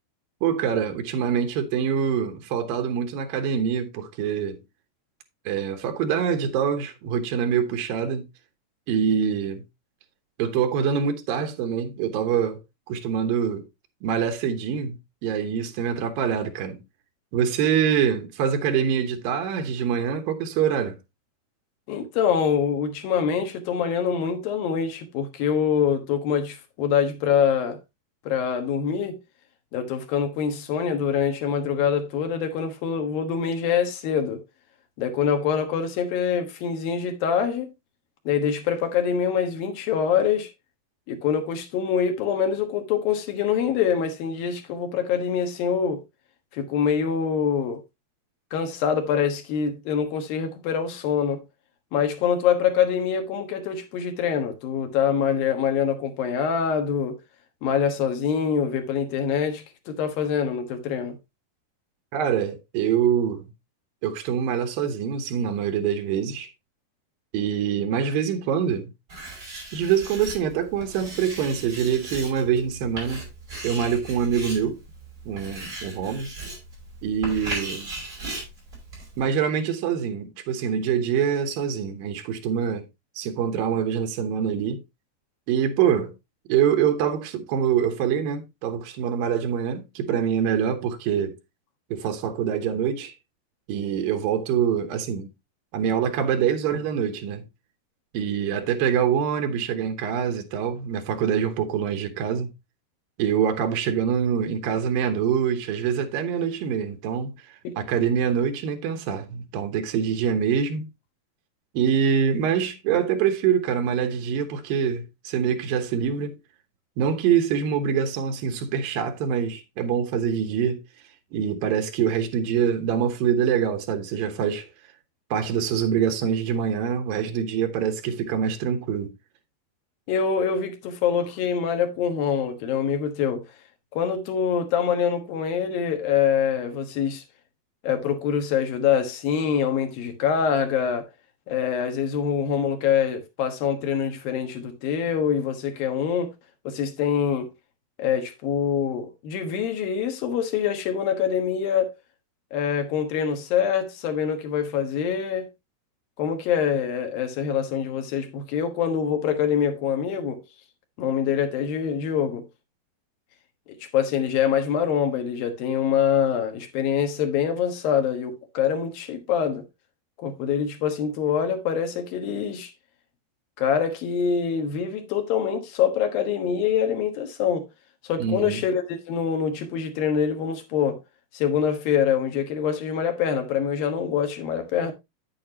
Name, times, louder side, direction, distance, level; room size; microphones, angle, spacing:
voice 1, 0.4-4.6 5.5-8.3 8.9-9.6 10.4-12.6 12.9-13.7 14.0-16.8 17.3-21.0 62.1-63.5 64.0-66.5 67.3-68.9 69.7-73.2 73.6-74.8 75.3-76.3 77.0-77.9 79.2-82.9 83.2-84.8 85.5-86.1 86.5-91.4 91.9-93.1 93.7-95.3 95.7-97.4 98.1-102.5 103.2-107.3 107.8-110.9 111.7-116.4 117.0-120.8 121.3-124.7 125.3-129.1 178.2-178.6, right 8 dB, 85° right, 2.9 m, -25 dB
voice 2, 21.9-27.8 28.3-29.2 29.7-34.4 35.0-37.7 38.3-40.5 41.1-46.0 46.5-47.8 48.5-51.4 51.9-57.2 57.6-61.2 107.6-107.8 130.1-133.4 133.9-137.2 137.8-141.1 141.5-146.3 146.6-147.5 148.0-151.9 152.5-155.5 156.2-160.4 161.0-162.5 163.9-169.7 170.2-172.7 173.6-177.7 178.0-181.0 181.3-184.9, left 7 dB, 90° left, 3.1 m, -25 dB
Writing, 69.1-79.3, right 2 dB, 20° right, 6.0 m, -37 dB
8.8 x 8.8 x 2.8 m
omnidirectional pair, 4.0 m